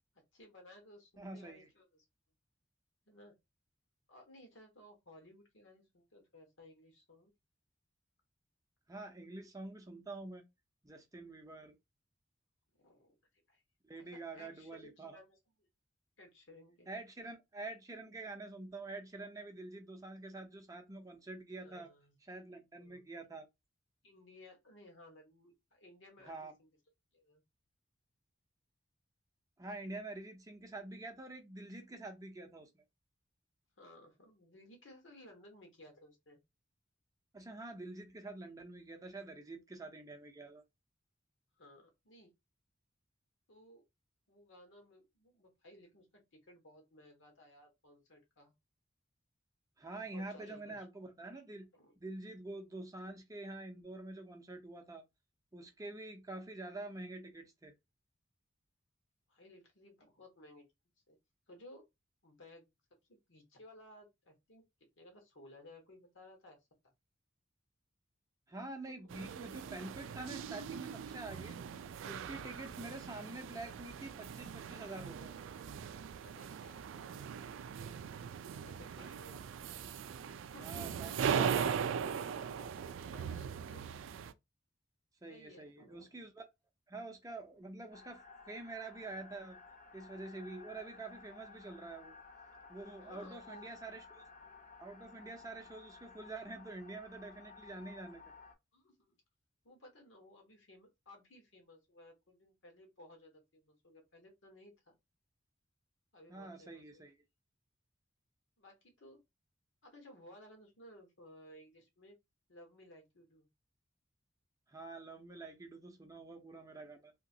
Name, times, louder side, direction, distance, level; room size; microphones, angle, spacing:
voice 1, 0.3-2.0 3.1-3.3 4.1-7.3 12.8-13.2 13.5-13.6 14.1-15.7 16.2-16.9 21.6-22.2 22.8-23.0 24.0-26.7 27.1-27.4 33.8-36.4 41.6-42.3 43.5-43.8 44.3-46.1 46.3-48.5 50.0-50.8 51.7-51.9 59.3-60.7 61.1-61.2 61.5-61.8 62.2-62.7 63.1-64.6 65.0-66.6 68.8-68.9 76.2-76.9 78.6-79.7 80.0-80.7 81.9-84.1 85.3-86.1 93.0-93.7 98.7-99.2 99.6-104.9 106.1-107.0 108.6-109.2 109.8-112.2 112.5-113.5, left 1 dB, 70° left, 1.3 m, -58 dB
voice 2, 1.2-1.7 8.9-10.4 10.8-11.7 13.8-15.2 16.9-21.9 22.3-23.5 26.3-26.5 29.6-32.8 37.3-40.6 49.8-51.7 52.0-55.0 55.5-57.7 68.5-71.6 72.0-75.4 80.6-81.8 85.2-86.4 86.9-88.2 88.5-89.6 89.9-92.2 92.7-94.2 94.8-98.2 106.3-107.1 114.7-117.1, right 2 dB, 20° right, 0.6 m, -47 dB
sound 1, 69.1-84.3, right 7 dB, 75° right, 0.3 m, -40 dB
sound 2, 87.9-98.5, left 4 dB, 40° left, 0.8 m, -56 dB
2.9 x 2.8 x 2.7 m
head